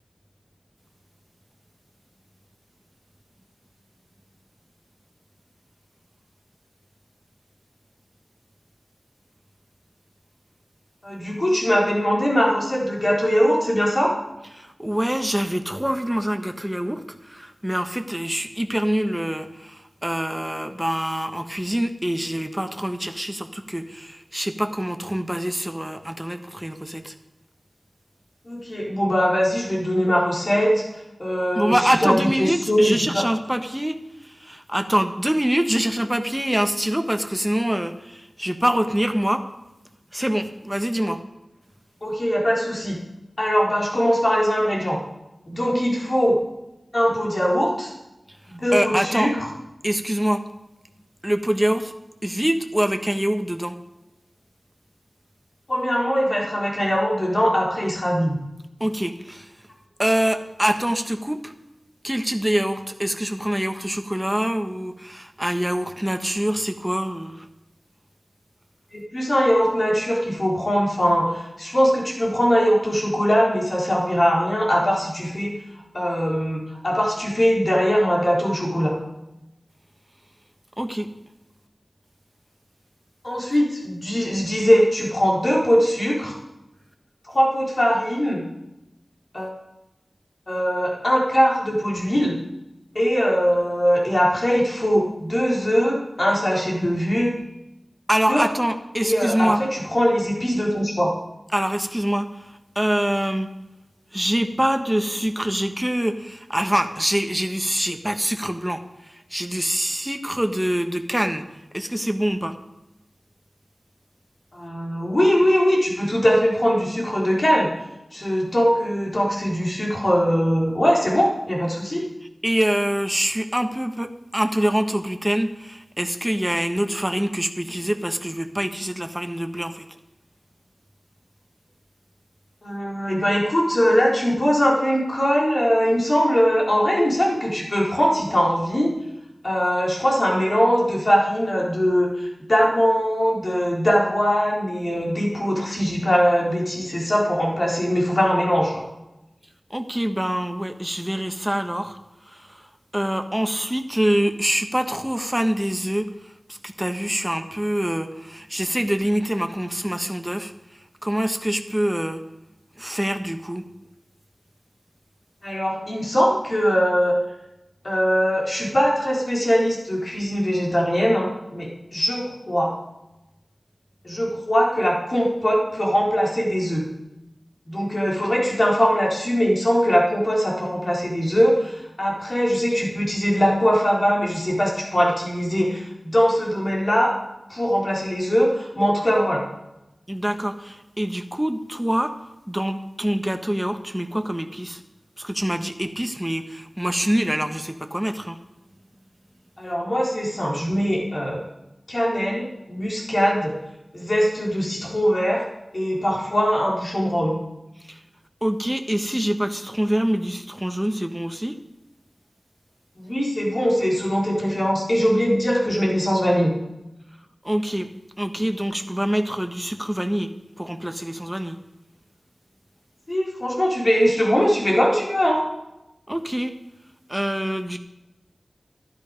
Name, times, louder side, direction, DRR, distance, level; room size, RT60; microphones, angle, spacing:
voice 1, 11.0-14.1 28.4-30.8 31.2-33.2 42.0-43.0 43.4-45.0 45.5-46.3 46.9-47.9 48.5-49.3 55.7-58.4 68.9-75.6 75.9-79.0 83.2-86.4 87.3-88.4 89.3-89.6 90.5-92.3 92.9-97.4 98.3-98.5 99.0-101.1 114.5-117.7 118.1-122.0 132.6-138.9 139.4-148.8 165.4-167.1 167.8-172.7 174.0-176.8 177.7-187.1 187.5-189.5 199.6-201.4 201.9-203.5 203.9-205.5 205.7-207.4 213.0-216.5 223.1-225.4, equal, 50° left, -3 dB, 4.1 m, -21 dB
voice 2, 14.5-27.1 31.5-39.5 40.1-41.2 48.3-48.4 48.7-49.3 49.8-50.4 51.2-51.9 52.2-53.7 58.8-59.5 60.0-61.5 62.0-67.5 80.8-81.1 98.1-99.6 101.5-103.5 104.1-111.4 111.7-112.6 122.4-129.9 149.7-152.0 152.2-152.7 152.9-160.5 161.0-162.2 162.8-163.7 190.1-192.1 192.5-194.8 195.2-198.4 207.8-208.0 208.4-211.6 217.4-217.9 218.2-220.3 220.6-221.6 226.1-226.6 227.1-227.8, equal, 10° right, 6 dB, 1.3 m, -25 dB
13.0 x 11.5 x 5.2 m, 0.94 s
wide cardioid pair, 55°, 0 cm